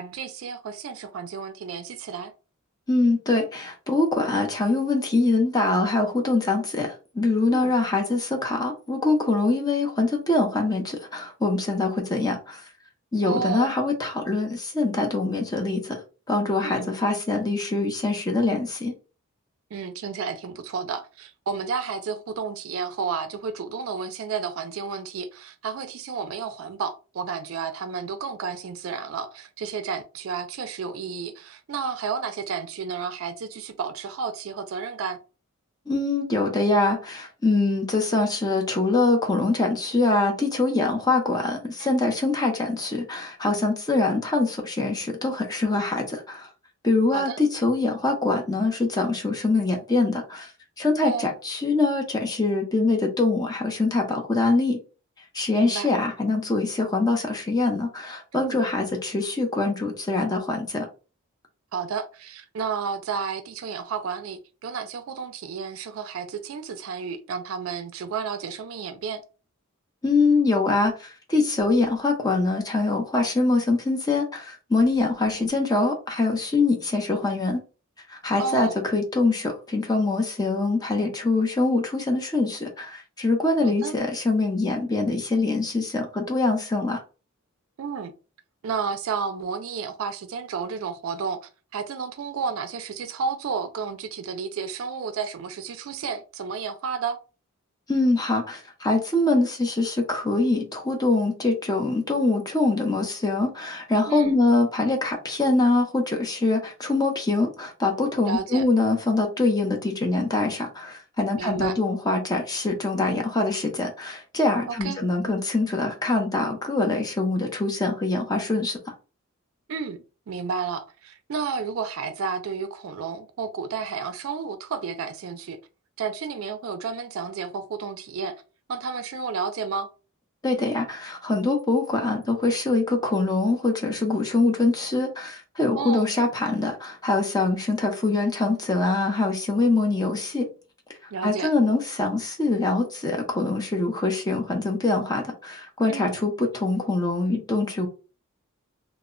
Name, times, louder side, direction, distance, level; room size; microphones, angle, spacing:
voice 1, 0.0-2.3 7.5-7.7 13.2-13.8 16.6-16.9 19.7-35.2 41.8-41.9 47.1-47.4 51.0-51.4 55.5-55.9 58.3-58.6 61.7-69.2 75.3-75.5 78.4-78.8 83.6-83.9 87.8-88.1 88.6-97.2 104.1-104.3 108.3-108.6 111.3-111.8 114.7-115.0 119.7-125.6 126.0-128.4 128.7-129.9 135.7-136.1 141.1-141.5 145.9-146.2, right 5 dB, 70° right, 0.4 m, -31 dB
voice 2, 2.9-12.6 13.1-16.0 16.3-18.9 35.9-46.5 46.8-50.5 50.8-54.8 55.3-60.9 70.0-77.6 78.1-87.0 97.9-118.8 130.4-140.5 141.2-147.9, left 3 dB, 20° left, 0.6 m, -24 dB
2.1 x 2.0 x 3.6 m
head